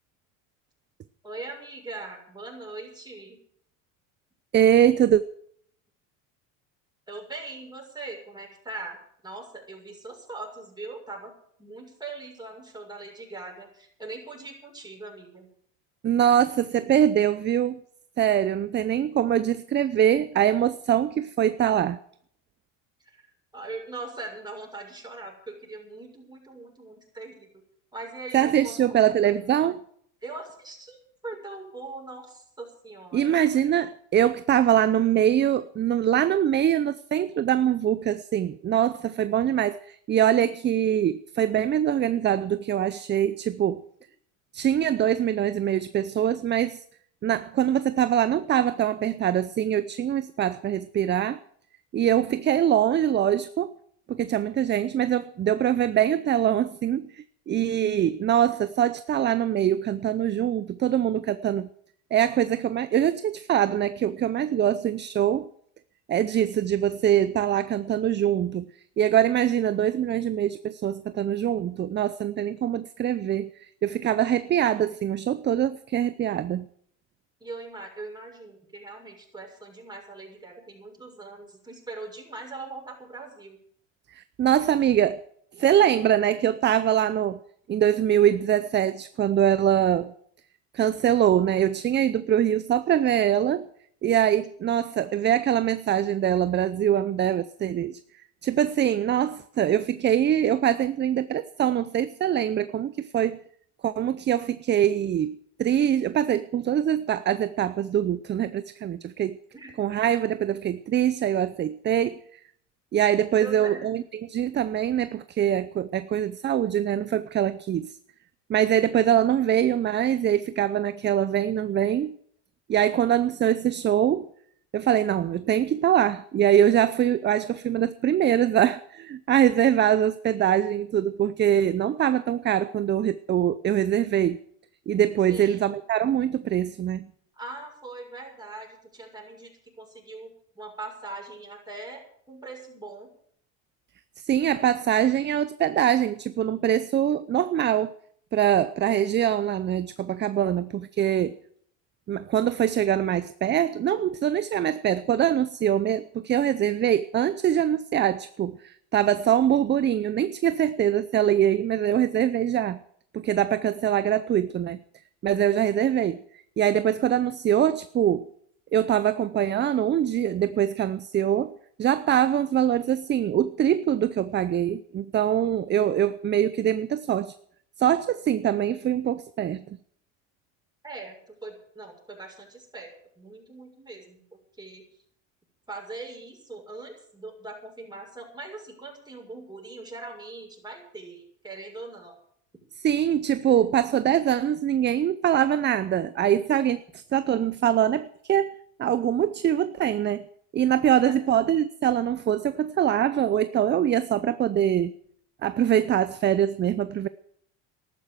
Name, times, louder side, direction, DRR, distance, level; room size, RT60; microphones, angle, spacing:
voice 1, 1.2-3.4 7.1-9.0 9.2-11.3 11.6-15.5 23.0-23.2 23.5-27.5 27.9-29.3 30.2-31.0 31.2-33.4 58.0-58.3 77.4-83.6 109.5-109.7 113.4-114.0 135.3-135.8 137.3-142.0 142.3-143.1 180.8-184.2 184.6-184.8 185.7-192.2 201.0-201.4, right 3 dB, 10° right, 0 dB, 6.7 m, -41 dB
voice 2, 4.5-5.2 16.0-17.8 18.2-22.0 28.3-29.8 33.1-43.8 44.5-46.8 47.2-51.4 51.9-53.7 54.1-61.7 62.1-65.5 66.1-68.7 69.0-73.5 73.8-76.7 84.1-85.2 85.5-87.4 87.7-90.1 90.7-93.7 94.0-98.0 98.4-103.4 103.8-109.4 109.8-112.4 112.9-114.0 114.3-117.9 118.5-122.2 122.7-124.3 124.7-134.4 134.9-137.1 144.2-147.9 148.3-151.4 152.1-162.8 163.1-164.8 165.2-166.2 166.6-168.3 168.7-177.3 177.8-179.8 192.8-198.5 198.8-200.2 200.5-205.0 205.4-207.1, right 10 dB, 30° right, 14 dB, 0.6 m, -23 dB
13.5 x 12.0 x 7.4 m, 0.64 s
supercardioid pair, 100°, 38 cm